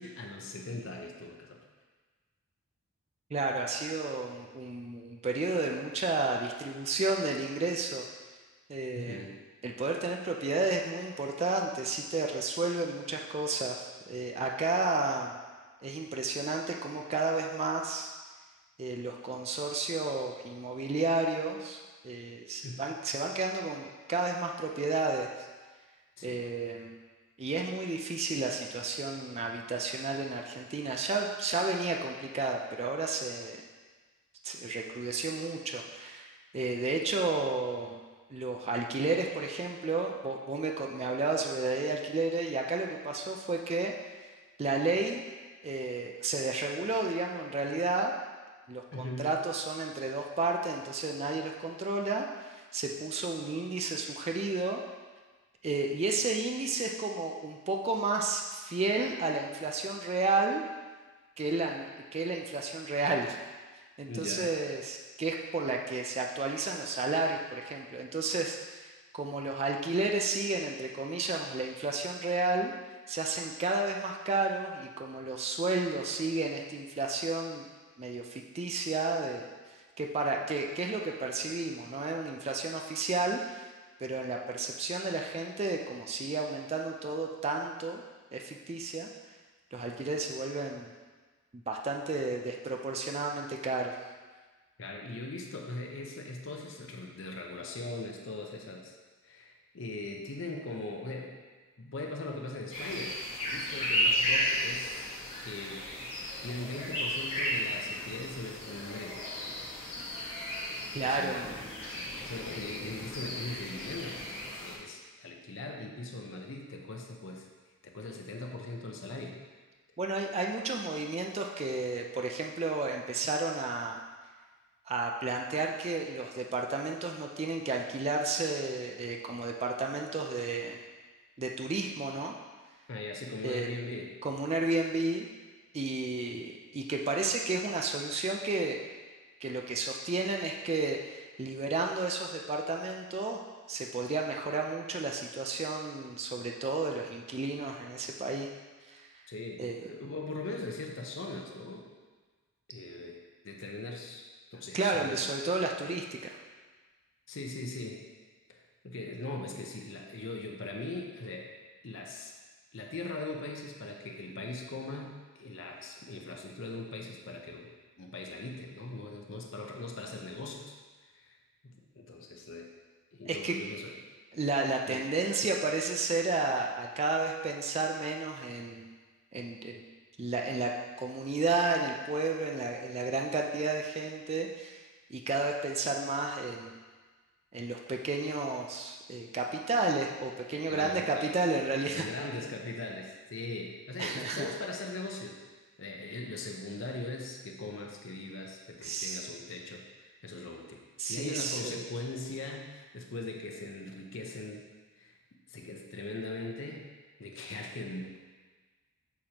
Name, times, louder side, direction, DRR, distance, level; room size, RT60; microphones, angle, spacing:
voice 1, 0.0-1.6 8.9-9.3 22.6-22.8 26.2-26.4 48.9-49.3 64.1-64.5 94.8-98.9 99.2-101.3 101.8-103.2 103.5-105.0 105.4-105.8 106.4-109.2 111.0-111.6 112.2-114.2 114.6-117.5 117.8-119.4 132.9-134.1 149.3-151.9 152.7-153.2 153.4-155.3 155.8-156.0 157.3-158.0 158.5-161.5 161.8-162.3 162.7-170.7 171.1-171.4 171.6-172.7 173.1-173.9 174.9-175.0 190.7-191.3 191.7-195.4 195.8-204.6 205.0-205.2 205.5-206.9 207.2-208.2, left 2 dB, 60° left, 2 dB, 0.7 m, -40 dB
voice 2, 3.3-8.0 8.7-9.2 9.6-15.4 15.8-18.1 18.8-25.5 26.2-27.0 27.4-33.7 34.4-36.3 36.5-38.0 38.3-43.9 44.6-45.2 45.6-48.1 48.7-54.8 55.6-60.6 61.4-63.4 64.0-72.7 73.1-77.6 78.0-79.5 80.0-83.7 84.0-88.0 88.3-89.1 89.7-90.9 91.5-94.0 110.9-111.6 120.0-124.0 124.9-130.8 131.4-132.3 133.4-133.7 134.2-135.3 135.7-138.8 139.4-143.4 143.7-148.5 148.9-149.2 149.6-149.9 154.7-156.0 173.3-173.6 174.3-178.9 179.3-179.8 180.2-180.7 181.0-186.8 187.5-192.0 194.0-194.5 198.8-199.2 201.0-201.8, right 3 dB, 30° right, 2 dB, 0.4 m, -32 dB
sound 1, 102.7-114.8, equal, 25° left, 1.1 m, -34 dB
6.4 x 5.9 x 2.9 m, 1.3 s
head